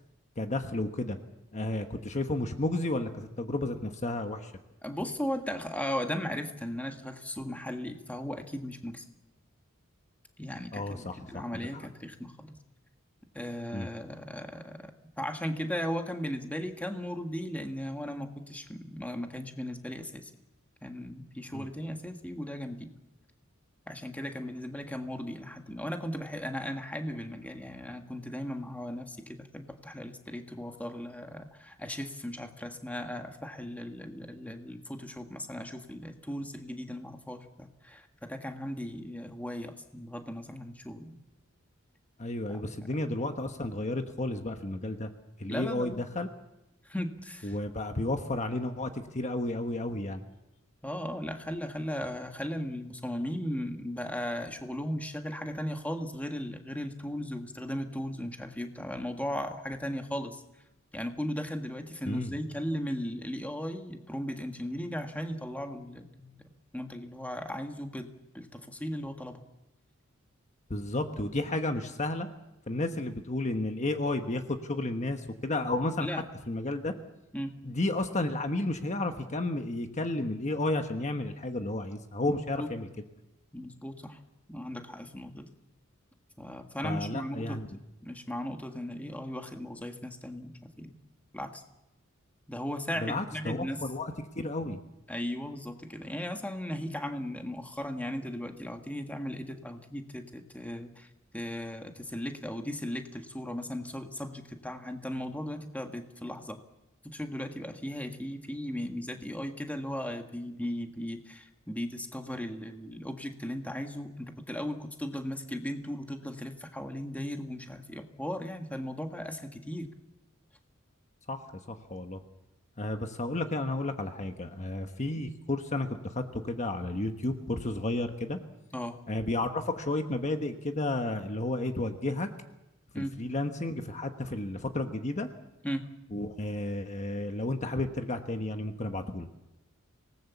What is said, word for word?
كدخل وكده، آه كنت شايفه مش مجزي، ولا كانت التجربة ذات نفسها وحشة؟ بص، هو انت آه، دام عرفت ان انا اشتغلت في السوق المحلي فهو اكيد مش مجزي. يعني كانت اه صح كانت صح، عندك العمليه حق. كانت رخمه خالص. مم. آه، فعشان كده هو كان بالنسبه لي كان مرضي، لان هو انا ما كنتش ما ما كانش بالنسبه لي اساسي. كان في شغل مم. تاني اساسي وده جنبي. عشان كده كان بالنسبه لي كان مرضي لحد ما، وانا كنت بحب، انا انا حابب المجال. يعني انا كنت دايما مع نفسي كده احب افتح الالستريتور وافضل آه، اشوف مش عارف رسمه، آه، افتح ال- ال- ال- ال- الفوتوشوب مثلا، اشوف التولز الجديده اللي ما اعرفهاش. ف- فده كان عندي هوايه اصلا بغض النظر عن الشغل. ايوه ايوه، بس الدنيا دلوقتي اصلا اتغيرت خالص بقى في المجال ده، لا الاي لا اي لا دخل لا وبقى بيوفر علينا وقت كتير قوي قوي قوي يعني. اه اه لا، خلى خلى خلى المصممين بقى شغلهم الشاغل حاجة تانية خالص، غير ال غير التولز واستخدام التولز ومش عارف ايه وبتاع. الموضوع حاجة تانية خالص. يعني كله دخل دلوقتي في انه ازاي امم. يكلم الاي اي البرومبت انجينيرنج عشان يطلع له ال- ال- المنتج اللي هو عايزه بال- بالتفاصيل اللي هو طلبها. بالظبط، ودي حاجة مش سهلة. فالناس اللي بتقول ان الاي اي بياخد شغل الناس وكده، او مثلا حتى لا. في المجال ده، مم. دي اصلا العميل مش هيعرف يكم يكلم الاي اي عشان يعمل الحاجة اللي هو عايزها، هو مش هيعرف مظبوط. يعمل كده. مظبوط صح، عندك حق في النقطة دي. ف- فانا مش مع فلا نقطة يعني. مش مع نقطة ان الاي اي واخد وظايف ناس تانية ومش عارف ايه. بالعكس، ده هو ساعد بالعكس، ده ساعد وفر ناس. وقت كتير قوي. ايوه بالظبط كده. يعني مثلا ناهيك عن مؤخرا، يعني انت دلوقتي لو تيجي تعمل ايديت او تيجي ت- ت- ت- ت- تسلكت او دي سلكت الصوره مثلا، السبجكت بتاعها، انت الموضوع دلوقتي بقى بت- في اللحظه. فوتوشوب دلوقتي بقى فيها في في ميزات اي اي كده، اللي هو بي بي بي بيديسكفر الاوبجكت اللي انت عايزه. انت كنت الاول كنت تفضل ماسك البين تول وتفضل تلف حوالين داير ومش عارف ايه حوار يعني، فالموضوع بقى اسهل كتير. صح صح والله. آه بس هقول لك ايه، انا هقول لك على حاجة. آه في كورس انا كنت خدته كده على اليوتيوب، كورس صغير كده، اه. آه، بيعرفك شوية مبادئ كده، اللي هو ايه توجهك في امم. الفريلانسنج، في حتى في الفترة الجديدة. امم. ولو انت حابب ترجع تاني يعني ممكن ابعته لك.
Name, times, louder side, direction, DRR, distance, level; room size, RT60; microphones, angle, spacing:
voice 1, 0.4-1.2 1.5-4.5 10.7-11.4 11.7-11.8 13.7-13.9 21.5-21.7 42.2-45.1 45.4-46.3 47.4-50.2 62.1-62.4 70.7-72.3 72.7-76.9 77.6-82.9 86.8-87.7 93.0-94.8 121.3-121.4 121.7-122.2 122.8-128.4 129.1-132.3 133.0-135.3 136.1-139.3, left 2 dB, 35° left, 6 dB, 1.2 m, -32 dB
voice 2, 4.8-9.0 10.4-12.6 13.3-14.9 15.2-20.3 20.8-22.9 23.9-41.1 42.5-42.9 45.5-46.0 46.8-47.5 50.8-60.4 60.9-69.4 76.0-76.2 77.3-77.5 82.2-82.7 83.5-84.2 84.5-85.5 86.4-90.9 91.3-91.6 92.5-93.8 95.1-101.1 101.3-106.6 107.0-119.9 128.7-129.0 132.9-133.1 135.6-135.8, equal, 5° left, 5 dB, 1.6 m, -37 dB
25.5 x 19.0 x 7.2 m, 0.97 s
head